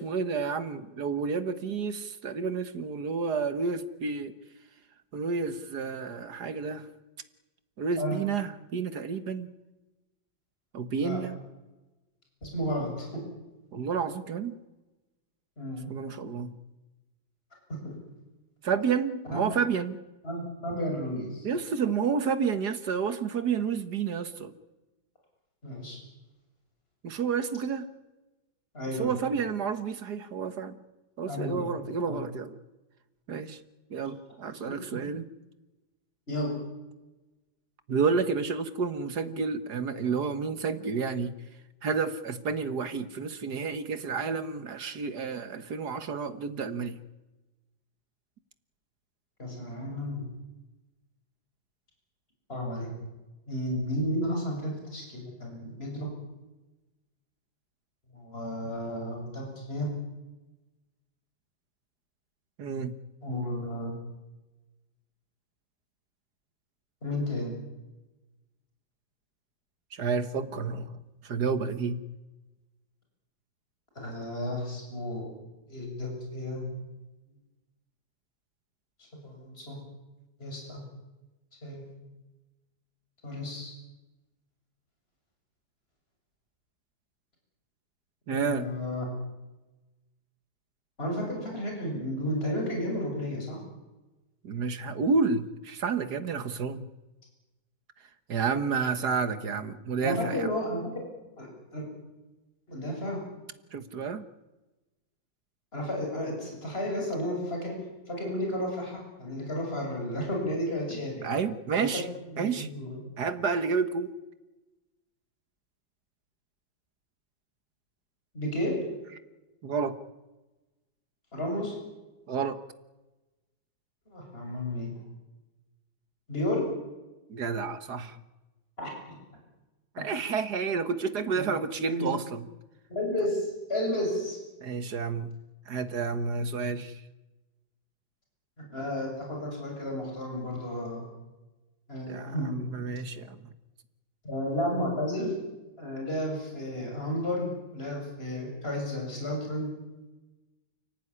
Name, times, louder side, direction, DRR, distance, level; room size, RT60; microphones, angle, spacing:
voice 1, 0.0-4.3 5.1-6.9 7.8-9.5 10.7-11.4 13.7-14.6 15.9-16.6 18.6-20.0 21.4-24.5 27.0-27.9 29.0-30.8 31.2-32.6 33.3-33.6 33.9-35.3 37.9-41.3 41.8-47.0 62.6-63.0 69.9-72.0 88.3-88.7 94.4-96.9 98.3-100.5 103.7-104.3 111.2-112.0 112.4-112.7 113.2-114.1 119.6-120.0 122.3-122.6 127.3-128.2 130.0-132.5 134.6-135.4 135.7-137.0 142.1-143.5, right 5 dB, 55° right, 11 dB, 1.9 m, -30 dB
voice 2, 12.4-13.2 15.6-15.9 17.7-17.9 19.2-19.4 20.2-21.5 25.6-26.0 28.7-29.2 31.3-31.7 32.0-32.2 34.9-35.0 36.3-36.6 49.4-50.3 52.5-52.9 53.5-56.1 58.1-59.9 63.2-63.9 67.0-67.5 74.0-75.3 75.7-76.7 79.0-79.8 80.4-80.8 81.6-82.0 83.2-83.7 88.3-89.1 91.0-93.6 100.0-100.9 101.4-101.9 102.7-103.2 105.7-107.8 108.1-111.3 111.7-111.9 112.3-113.0 118.3-118.8 121.3-121.8 124.1-124.9 126.3-126.7 128.8-128.9 131.3-131.5 131.8-132.1 132.9-134.4 138.6-141.1 141.9-142.6 144.2-145.4 145.8-149.7, left 1 dB, 30° left, 1 dB, 7.6 m, -32 dB
29.5 x 17.0 x 9.9 m, 1.1 s
omnidirectional pair, 2.2 m